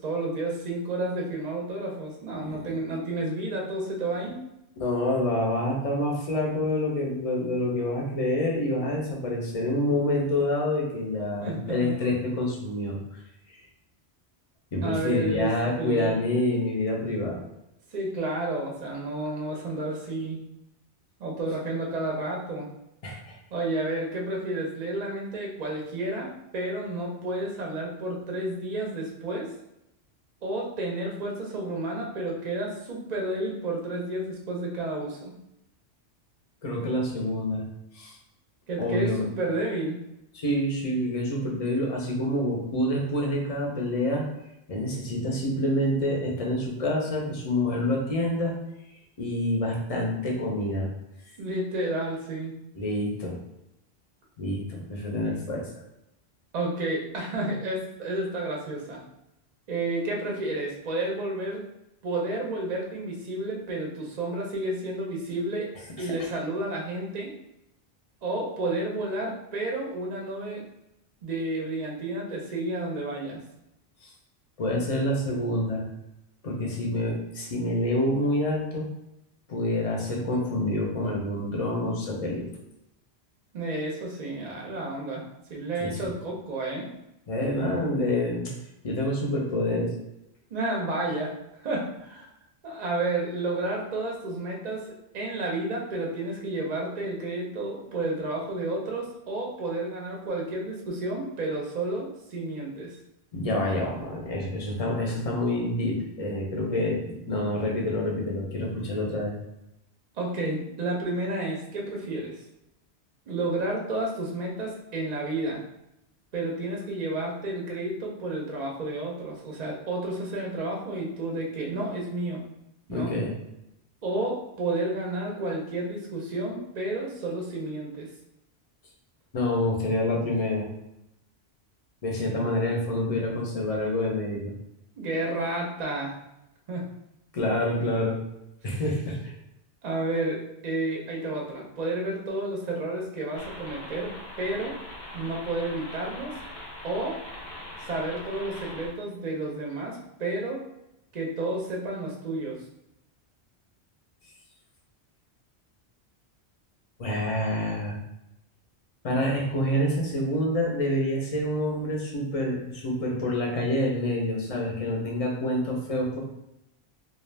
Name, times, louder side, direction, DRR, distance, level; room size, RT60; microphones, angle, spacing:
voice 1, 0.0-4.4 11.4-12.0 14.8-15.5 15.8-16.2 17.9-20.4 21.2-22.7 23.5-29.5 30.4-35.3 38.7-40.0 51.4-52.5 56.5-59.0 59.7-61.6 62.0-65.7 66.0-67.3 68.2-70.6 71.2-73.4 83.5-86.9 90.5-91.3 91.6-92.3 92.6-103.0 110.1-112.4 113.3-115.6 116.3-122.5 122.9-123.1 124.0-128.1 135.0-136.2 136.7-136.9 139.8-144.7 145.1-146.4 146.8-147.2 147.8-150.6 151.1-152.6, right 2 dB, 45° right, -1 dB, 0.7 m, -31 dB
voice 2, 2.4-2.8 4.8-13.2 14.7-17.4 23.0-23.4 36.6-37.6 37.9-38.2 38.8-39.2 40.3-44.2 44.7-48.5 49.2-50.9 52.7-53.4 54.4-55.8 66.0-66.3 74.0-74.1 74.6-75.8 76.4-78.9 79.5-82.4 85.8-86.1 87.3-88.5 88.8-90.0 103.3-109.3 122.9-123.3 129.3-130.7 132.0-134.5 137.3-138.2 138.6-139.3 157.0-158.0 159.0-166.2, left 1 dB, 40° left, -1 dB, 0.6 m, -27 dB
sound 1, 143.4-148.9, left 1 dB, 80° left, 1.1 m, -41 dB
2.4 x 2.3 x 3.2 m, 0.84 s
omnidirectional pair, 1.1 m